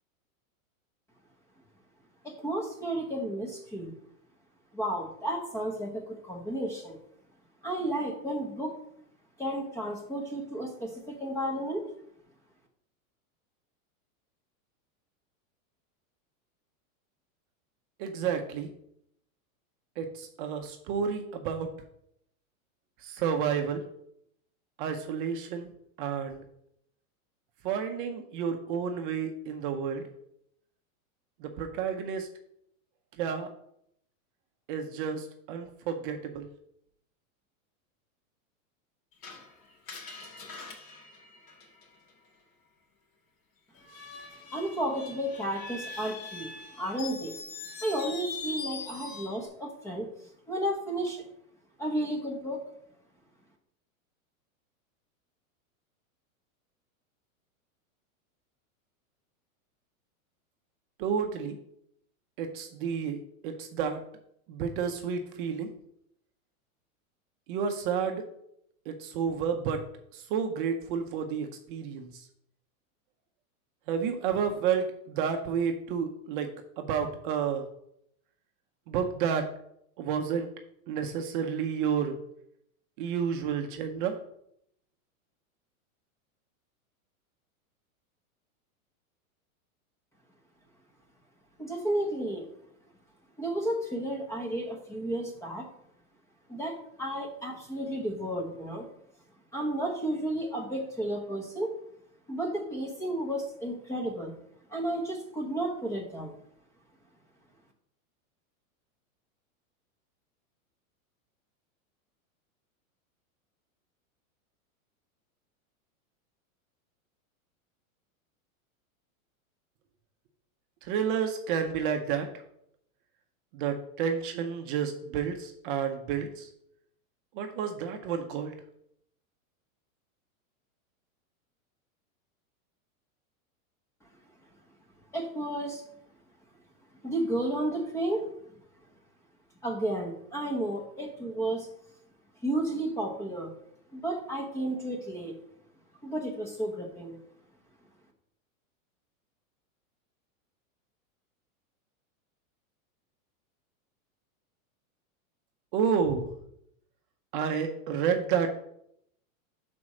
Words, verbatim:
Atmospheric and mystery. Wow, that sounds like a good combination. I like when book can transport you to a specific environment. Exactly. It's a story about survival, isolation, and finding your own way in the world. The protagonist, Kya, is just unforgettable. Unforgettable characters are key, aren't they? I always feel like I have lost a friend when I finish a really good book. Totally. It's the it's that bittersweet feeling. You are sad it's over, but so grateful for the experience. Have you ever felt that way too, like about a book that wasn't necessarily your usual genre? Definitely. There was a thriller I read a few years back that I absolutely devoured, you know. I'm not usually a big thriller person, but the pacing was incredible and I just could not put it down. Thrillers can be like that. The tension just builds and builds. What was that one called? It was The Girl on the Train. Again, I know it was hugely popular, but I came to it late. But it was so gripping. Oh, I read that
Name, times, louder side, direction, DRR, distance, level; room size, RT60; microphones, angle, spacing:
voice 1, 2.2-3.9 4.7-7.0 7.6-8.7 9.4-11.9 44.5-47.4 47.8-50.1 50.5-51.3 51.8-52.6 91.6-92.5 93.4-95.7 96.5-98.9 99.5-101.8 102.3-104.4 104.7-106.4 135.1-135.8 137.0-138.3 139.6-141.7 142.4-143.5 143.9-145.4 146.0-147.2, right 1 dB, 5° left, 1 dB, 0.8 m, -32 dB
voice 2, 18.0-18.7 20.0-21.7 23.0-23.8 24.8-25.7 26.0-26.4 27.6-30.1 31.4-32.3 33.2-33.5 34.7-36.5 61.0-61.6 62.4-63.2 63.4-64.0 64.5-65.7 67.5-68.3 68.9-69.8 70.1-72.3 73.9-77.7 78.9-79.5 80.0-80.5 80.9-82.2 83.0-84.2 120.8-122.3 123.5-126.5 127.3-128.5 155.7-156.3 157.3-158.5, right 7 dB, 40° right, 5 dB, 0.7 m, -30 dB
Screech, 39.2-42.1 43.8-49.5, left 4 dB, 70° left, 2.3 m, -42 dB
6.0 x 4.3 x 6.1 m, 0.73 s
supercardioid pair, 150°, 43 cm